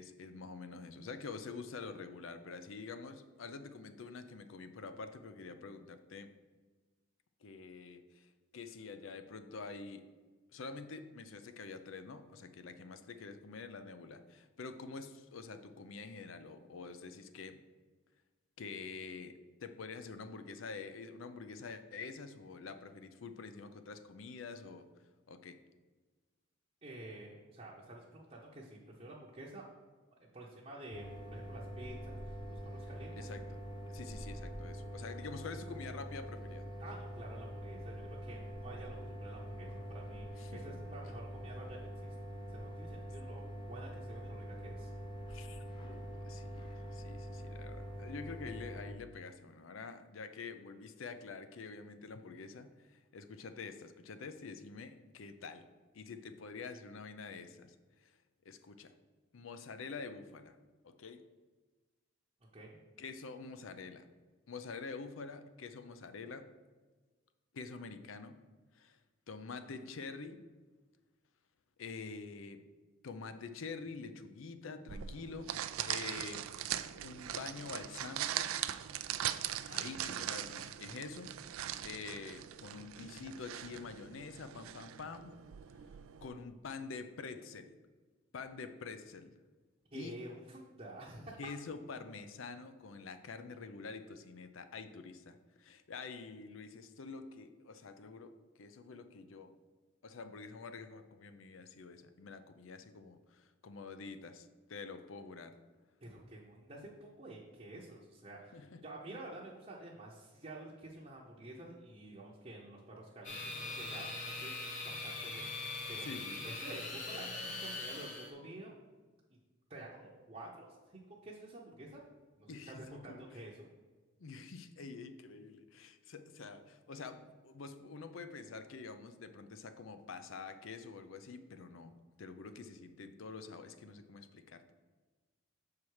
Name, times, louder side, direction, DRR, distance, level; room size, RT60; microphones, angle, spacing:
voice 1, 0.0-6.3 7.4-10.1 10.5-17.6 18.6-24.9 25.3-25.6 33.2-33.4 33.9-36.7 40.3-40.8 45.3-55.7 55.9-57.8 58.0-58.1 58.4-58.9 59.3-60.6 60.8-61.2 63.0-64.1 64.5-66.5 67.5-68.4 68.7-69.0 69.3-70.4 71.8-72.6 73.0-75.5 75.8-76.5 77.0-78.5 79.7-81.3 81.8-85.4 86.2-87.8 88.3-89.3 89.9-90.2 91.4-99.5 100.0-105.6 108.5-108.8 116.0-116.5 122.5-123.2 124.2-134.7, left 4 dB, 75° left, 10 dB, 0.5 m, -47 dB
voice 2, 26.8-29.7 30.3-33.3 36.8-42.1 42.5-44.9 62.5-62.8 89.9-91.5 106.0-115.5 115.9-116.1 116.4-118.8 119.7-122.0 122.4-123.7, right 1 dB, 30° right, -4 dB, 0.8 m, -50 dB
sound 1, 30.9-48.9, equal, 20° left, 0.6 m, -45 dB
sound 2, 74.9-86.3, right 11 dB, 85° right, 0.4 m, -40 dB
sound 3, 113.2-118.3, left 2 dB, 40° left, 1.0 m, -41 dB
7.0 x 4.7 x 4.7 m, 1.3 s
head